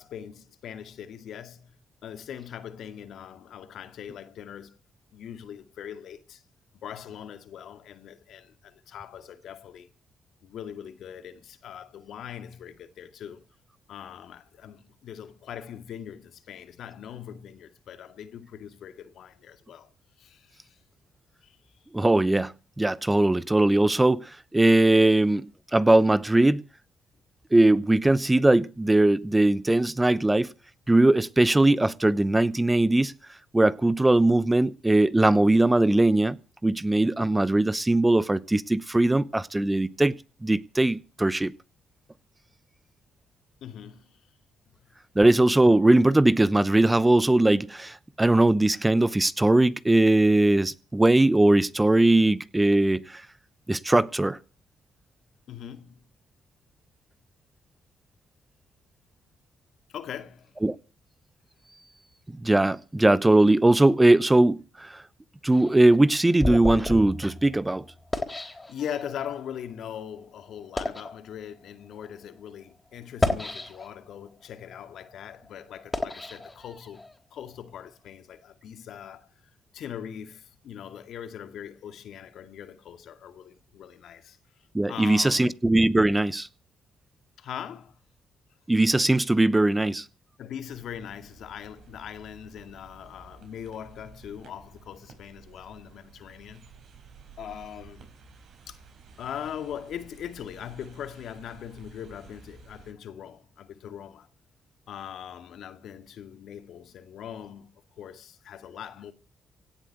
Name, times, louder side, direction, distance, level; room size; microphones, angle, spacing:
voice 1, 0.0-1.8 2.0-4.8 5.1-6.4 6.7-9.9 10.4-13.4 13.9-19.9 20.2-20.8 21.4-21.6 43.6-44.2 44.7-45.0 55.5-56.0 59.9-60.5 68.4-79.3 79.7-84.4 84.9-85.5 87.4-88.0 90.4-96.8 97.4-98.1 98.7-98.8 99.2-104.3 104.9-109.1, left 9 dB, 75° left, 2.1 m, -41 dB
voice 2, 21.9-22.5 22.8-26.6 27.5-30.5 30.9-33.1 33.5-40.1 40.4-41.5 45.2-53.2 53.7-54.4 60.6-60.8 62.4-65.0 65.4-67.8 84.7-86.5 88.7-90.1, right 2 dB, 15° right, 0.8 m, -20 dB
sound 1, 65.5-69.2 69.9-70.1 70.6-71.1 71.9-72.1 73.0-74.1 74.6-77.1, left 2 dB, 15° left, 3.8 m, -32 dB
sound 2, 90.6-102.9, right 5 dB, 65° right, 5.6 m, -52 dB
17.5 x 7.9 x 9.4 m
cardioid pair, 75°, 0 cm